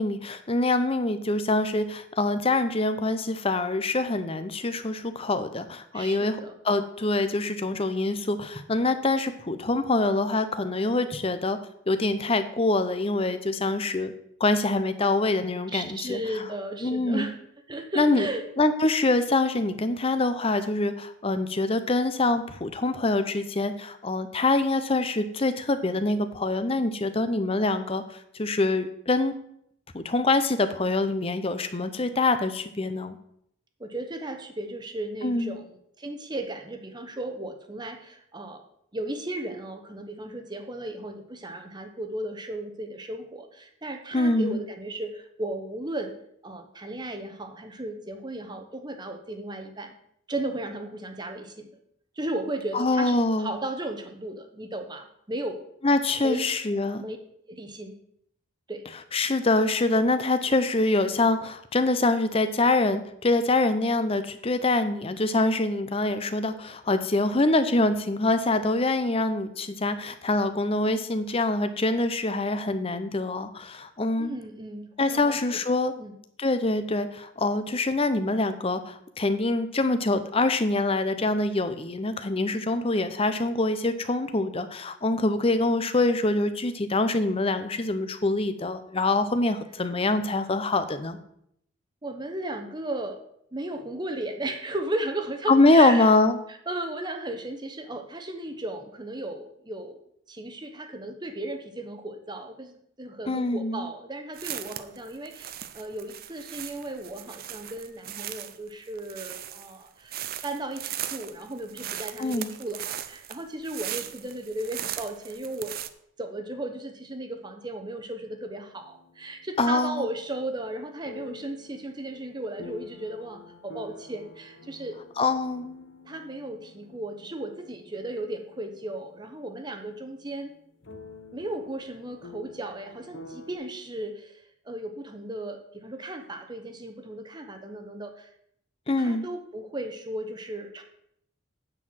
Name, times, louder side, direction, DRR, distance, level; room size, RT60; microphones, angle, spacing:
voice 1, 0.0-6.4 6.6-11.6 11.9-14.1 14.4-16.2 16.8-17.3 18.0-18.3 18.6-29.3 29.9-33.2 35.2-35.6 44.1-44.6 52.7-53.5 55.8-57.0 59.1-74.3 75.0-75.9 76.4-91.2 95.5-96.4 103.3-103.9 112.2-112.5 119.6-120.0 125.2-125.7 138.9-139.3, left 2 dB, 25° left, 10 dB, 0.7 m, -25 dB
voice 2, 5.9-6.6 11.1-11.2 15.7-17.3 17.7-18.4 33.8-38.6 38.9-46.1 46.4-50.0 50.3-51.8 52.2-55.6 56.2-56.5 57.0-57.2 57.5-57.9 58.7-58.8 74.2-75.6 76.0-76.1 92.0-93.2 93.5-96.1 96.7-99.9 100.3-110.2 110.4-115.7 116.2-125.0 126.1-130.5 131.3-138.3 139.0-140.8, right 1 dB, 20° right, 6 dB, 0.9 m, -35 dB
sound 1, 104.3-115.9, right 11 dB, 45° right, 0.5 m, -38 dB
sound 2, 118.7-120.1 121.1-129.8 130.2-130.3 130.8-133.6, left 3 dB, 60° left, 1.0 m, -48 dB
9.6 x 4.6 x 7.6 m, 0.72 s
head